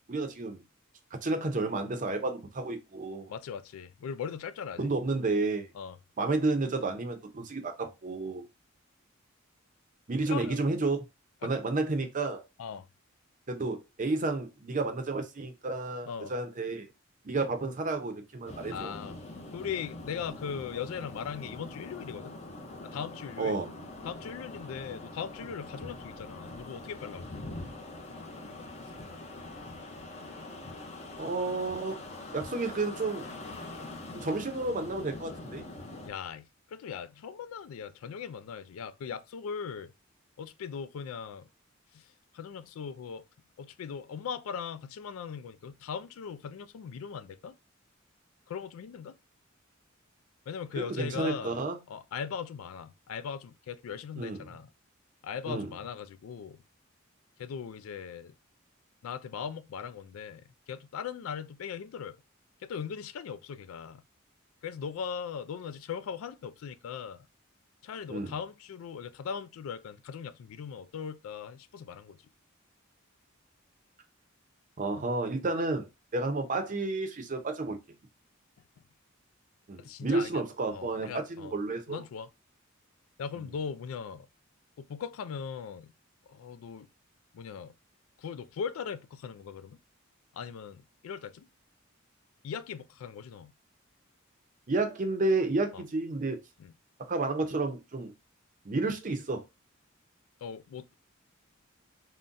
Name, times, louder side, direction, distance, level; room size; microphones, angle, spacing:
voice 1, 0.1-0.6 1.2-3.3 4.8-5.7 6.2-8.4 10.1-11.0 11.4-12.4 13.5-16.9 17.2-18.9 23.4-23.7 31.2-32.0 32.3-33.2 34.1-35.6 50.8-51.8 54.2-54.4 55.5-55.7 68.1-68.3 74.8-75.9 76.1-77.8 79.7-82.0 94.7-96.4 97.0-98.1 98.6-99.4, right 3 dB, 40° right, 0.6 m, -31 dB
voice 2, 3.3-4.9 5.7-6.0 10.3-10.6 11.4-11.5 12.6-12.9 16.0-16.3 18.7-19.2 19.5-22.4 22.8-23.6 24.0-27.3 36.1-39.9 40.4-41.5 41.9-43.3 43.6-47.5 48.5-49.2 50.5-51.6 51.9-54.7 55.2-56.6 57.4-58.3 59.0-62.2 62.6-64.0 64.6-67.3 67.8-72.2 79.8-80.4 80.7-81.5 81.9-82.3 83.2-84.3 84.8-85.9 86.3-86.9 87.3-87.7 88.2-89.8 90.3-91.5 92.4-93.5 95.7-95.8 96.6-96.7 100.4-101.0, left 7 dB, 85° left, 0.3 m, -39 dB
sound 1, 18.5-36.1, left 2 dB, 35° left, 0.6 m, -43 dB
3.7 x 2.1 x 2.5 m
head